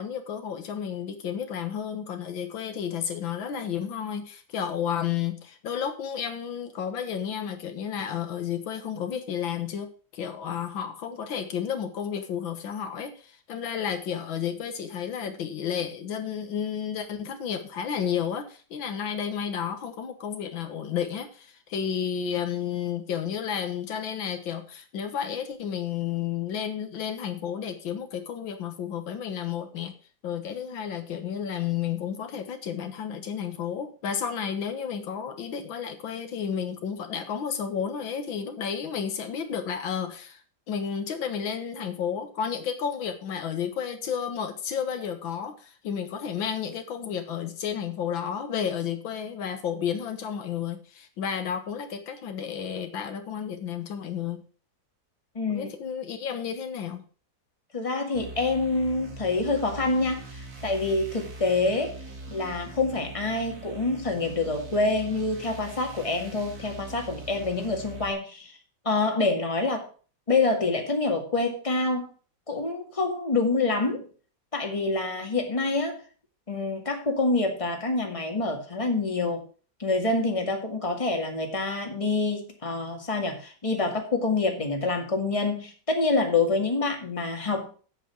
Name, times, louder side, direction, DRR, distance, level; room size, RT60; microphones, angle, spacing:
voice 1, 0.0-29.9 30.2-40.4 40.7-54.4 55.5-57.0, left 8 dB, 90° left, 7 dB, 2.1 m, -32 dB
voice 2, 55.4-55.7 57.7-62.0 62.3-68.6 68.9-69.9 70.3-72.1 72.5-74.1 74.5-76.0 76.5-79.4 79.8-87.7, left 3 dB, 15° left, 3 dB, 2.0 m, -26 dB
sound 1, 58.1-68.1, right 2 dB, 50° right, 2.5 m, -42 dB
8.3 x 7.9 x 6.0 m, 0.40 s
omnidirectional pair, 2.1 m